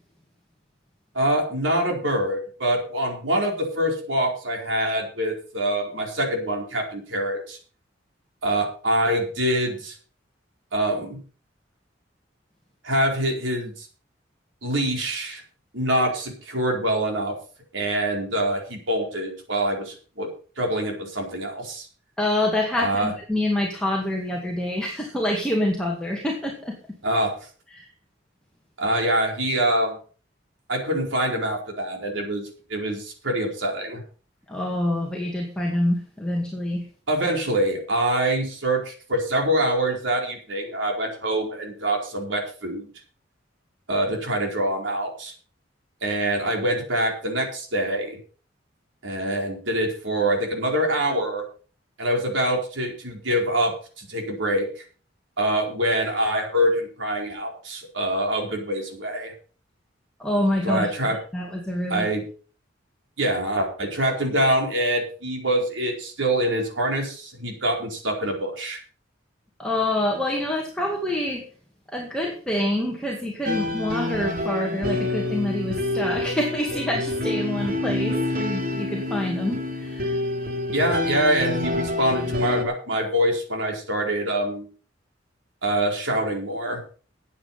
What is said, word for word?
Uh, not a bird, but on one of the first walks I had with uh, my second one, Captain Carrot, uh, I did um, have his, his leash not secured well enough, and uh, he bolted while I was juggling it with something else. Oh, that happened uh, with me and my toddler the other day, like human toddler. uh, uh, yeah, he. Uh, I couldn't find him after that, and it was it was pretty upsetting. Oh, but you did find him eventually. Eventually, I searched for several hours that evening. I went home and got some wet food uh, to try to draw him out, and I went back the next day and did it for I think another hour. And I was about to, to give up to take a break uh, when I heard him crying out uh, a good ways away. Oh my God, so I tracked, that was a really... I, yeah, I tracked him down, and he was it still in his harness. He'd gotten stuck in a bush. Oh, well, you know, that's probably a good thing, because he couldn't wander farther. Like, a good thing that he was stuck. At least he had to stay in one place where you could find him. Yeah, yeah, and he responded to my my voice when I started um, uh, shouting more.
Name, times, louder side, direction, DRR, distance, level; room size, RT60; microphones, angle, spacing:
voice 1, 1.1-7.6 8.4-9.9 10.7-11.2 12.8-13.9 14.6-15.4 15.7-17.3 17.7-20.3 20.6-21.9 22.8-23.1 27.0-27.4 28.8-30.0 30.7-32.4 32.7-34.0 37.1-42.9 43.9-45.3 46.0-48.2 49.0-51.4 52.0-54.8 55.4-59.3 60.6-61.2 61.9-62.3 63.2-68.8 80.7-84.7 85.6-86.8, right 1 dB, 90° right, 2 dB, 4.7 m, -25 dB
voice 2, 22.2-26.8 27.7-27.9 34.5-36.8 60.2-60.9 61.3-62.1 69.6-71.4 71.9-80.1, left 1 dB, 5° left, -1 dB, 2.2 m, -26 dB
sound 1, 73.4-82.6, left 2 dB, 50° right, 2.6 m, -27 dB
13.0 x 8.8 x 5.7 m, 0.39 s
head